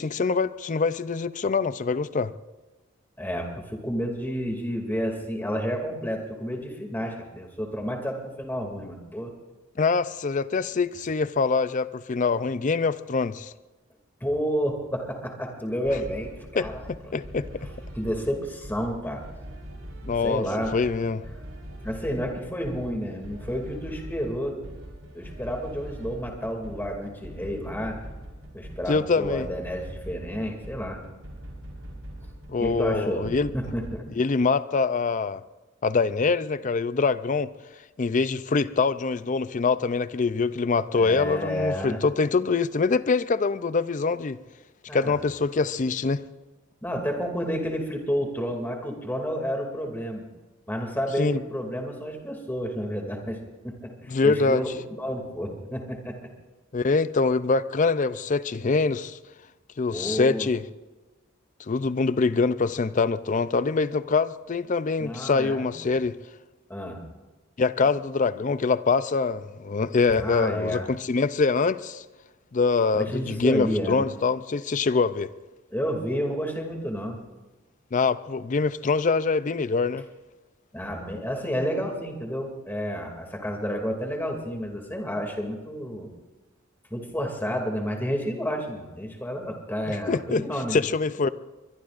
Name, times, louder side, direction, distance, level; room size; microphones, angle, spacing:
voice 1, 0.0-2.3 9.8-13.5 16.6-17.7 20.0-20.4 20.7-21.2 28.9-29.5 32.5-33.5 34.2-35.4 35.8-37.5 38.0-44.4 44.9-46.2 51.2-51.4 54.1-54.6 56.7-59.2 59.8-60.7 61.7-66.2 67.6-72.0 72.5-75.3 77.9-80.0 89.9-90.4 90.7-91.3, left 4 dB, 40° left, 0.5 m, -24 dB
voice 2, 3.2-9.3 14.2-16.8 17.9-19.2 20.2-20.7 21.8-24.6 25.1-28.0 28.5-31.0 32.6-33.3 33.5-34.0 41.0-42.0 44.9-45.2 46.8-50.3 50.7-53.4 53.6-54.7 55.0-56.1 59.9-60.5 65.0-65.7 66.7-67.0 70.2-70.9 72.9-74.0 75.7-77.2 80.7-86.1 86.9-90.8, equal, 10° left, 2.5 m, -30 dB
sound 1, 15.8-34.0, right 1 dB, 80° right, 4.5 m, -42 dB
23.0 x 21.5 x 2.5 m
head